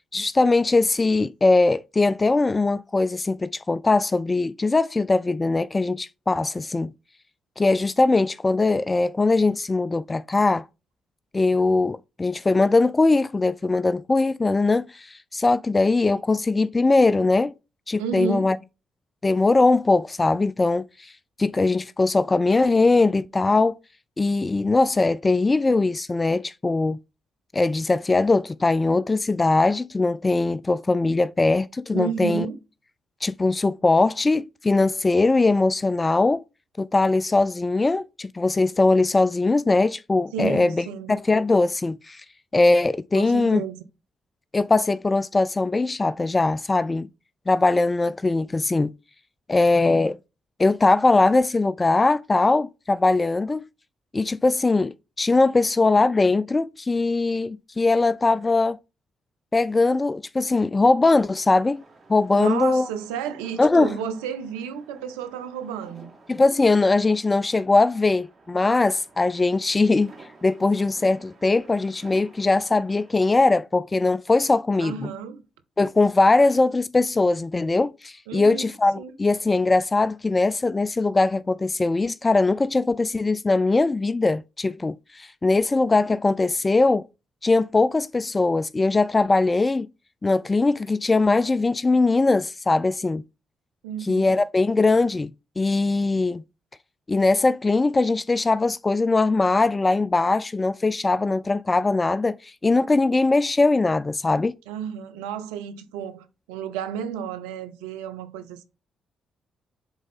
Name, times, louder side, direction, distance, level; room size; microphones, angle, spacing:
voice 1, 0.1-6.9 7.6-10.7 11.3-17.5 17.9-18.6 19.2-21.1 21.4-23.8 24.2-27.0 27.5-32.5 33.2-36.4 36.8-42.2 42.5-43.6 44.5-47.1 47.5-48.9 49.5-50.2 50.6-53.6 54.1-58.8 59.5-61.8 62.1-62.9 63.6-63.9 66.3-70.1 70.4-75.1 75.8-87.0 87.4-89.9 90.2-93.2 94.0-95.3 95.6-96.4 97.1-104.5, left 3 dB, 30° left, 0.3 m, -21 dB
voice 2, 18.0-18.5 31.9-32.6 40.3-41.2 43.1-43.8 62.3-66.1 74.8-75.4 78.3-78.7 79.0-79.1 93.8-94.3 104.7-108.6, right 8 dB, 90° right, 0.7 m, -32 dB
sound 1, 61.3-73.5, right 2 dB, 55° right, 2.6 m, -52 dB
8.1 x 3.7 x 3.7 m
hypercardioid pair, 45°, 0 cm